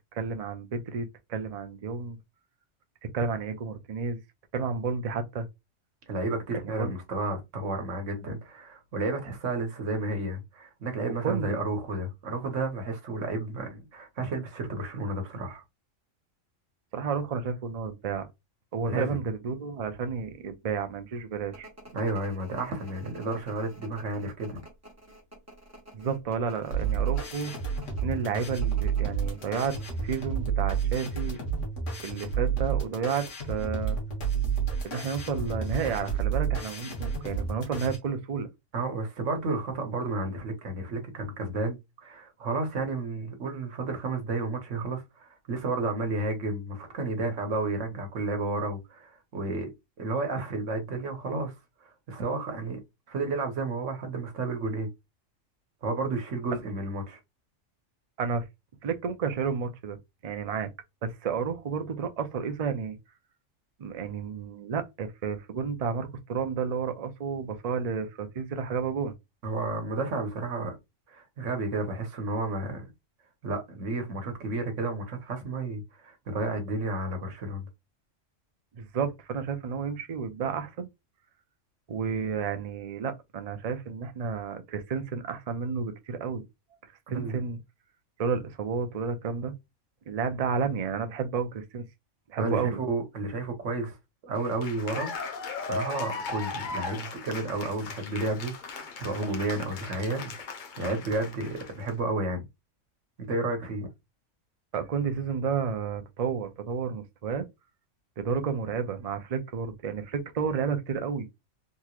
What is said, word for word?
بتتكلم عن بيدري، بتتكلم عن ديونج، بتتكلم عن ايجو مارتينيز، بتتكلم عن بولدي حتى. لعيبة كتير يعني فعلا برضه مستواها اتطور معاه جدا، ولعيبة تحسها لسه زي ما هي. عندك لعيب مثلا زي كله. أروخو ده، أروخو ده بحسه لعيب ما ينفعش يلبس شيرت برشلونة ده بصراحة. صراحة اروخو انا شايفه ان هو يتباع. هو تقريبا لازم. جددوله علشان يتباع ما يمشيش ببلاش. أيوه أيوه، ما ده أحسن يعني، الإدارة شغلت دماغها يعني في كده. بالظبط. ولا لا يعني اروخو من اللعيبة اللي يعني ضيعت السيزون بتاع تشافي اللي فات ده، وضيعت آه، ان احنا نوصل نهائي. على خلي بالك احنا ممكن يعني كنا نوصل نهائي بكل سهولة. أه بس برضه الخطأ برضه من عند فليك، يعني فليك كان كسبان خلاص، يعني نقول فاضل خمس دقايق والماتش هيخلص، لسه برضه عمال يهاجم. المفروض كان يدافع بقى ويرجع كل لعيبة ورا و... واللي هو يقفل بقى الدنيا وخلاص. بس هو خ- يعني فضل يلعب زي ما هو لحد ما استقبل جولين، هو برضه يشيل جزء من الماتش. انا فليك ممكن اشيله الماتش ده يعني معاك، بس اروخو برضه ترقص ترقيصة يعني. يعني لا، في في جون بتاع ماركوس تورام ده اللي هو رقصه بصاه لفراتيزي راح جابها جون. هو مدافع بصراحة غبي كده، بحس إن هو ما... لا بيجي في ماتشات كبيرة كده وماتشات حاسمة ي- يضيع الدنيا على برشلونة. بالظبط. فانا شايف ان هو يمشي ويتباع احسن. ويعني لا، انا شايف ان احنا كريستنسن احسن منه بكتير قوي. أنا كريستنسن لولا الاصابات ولولا الكلام ده، اللاعب ده عالمي يعني. انا بحب قوي كريستنسن، أنا بحبه اللي قوي. شايفه اللي شايفه كويس أوي أوي ورا بصراحة، كوندي لعيب جامد أوي أوي، بحب لعبه سواء هجوميا أو دفاعيا، لعيب بجد بحبه أوي يعني. أنت إيه رأيك فيه؟ فكوندي السيزون ده تطور تطور مستواه لدرجة مرعبة مع فليك برضه. يعني فليك طور لعبة كتير قوي.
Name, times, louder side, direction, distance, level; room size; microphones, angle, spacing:
voice 1, 0.1-2.2 3.0-4.2 4.5-5.5 6.6-6.9 11.2-11.6 16.9-18.3 18.7-21.7 25.9-27.5 28.0-29.8 30.0-31.4 32.0-34.0 34.8-38.5 58.2-58.5 58.8-60.0 60.2-60.7 61.0-63.0 63.8-69.1 78.8-80.9 81.9-86.4 87.1-87.6 88.2-89.5 90.1-91.9 92.3-92.8 104.7-107.5 108.2-111.3, right 6 dB, 50° right, 0.5 m, -31 dB
voice 2, 6.1-15.6 18.9-19.2 21.9-24.6 38.7-49.7 50.0-51.5 51.8-52.8 53.1-54.9 55.8-57.2 69.4-70.8 71.1-72.9 73.4-77.7 87.1-87.4 92.4-94.0 94.2-95.1 95.6-102.5 103.2-103.9, right 2 dB, 75° right, 1.4 m, -32 dB
sound 1, 21.5-30.0, equal, 15° right, 1.3 m, -50 dB
sound 2, 26.7-38.0, right 6 dB, 70° left, 1.6 m, -30 dB
Cheering / Applause, 94.4-101.9, left 4 dB, 50° left, 0.6 m, -38 dB
3.8 x 3.0 x 2.3 m
omnidirectional pair, 1.3 m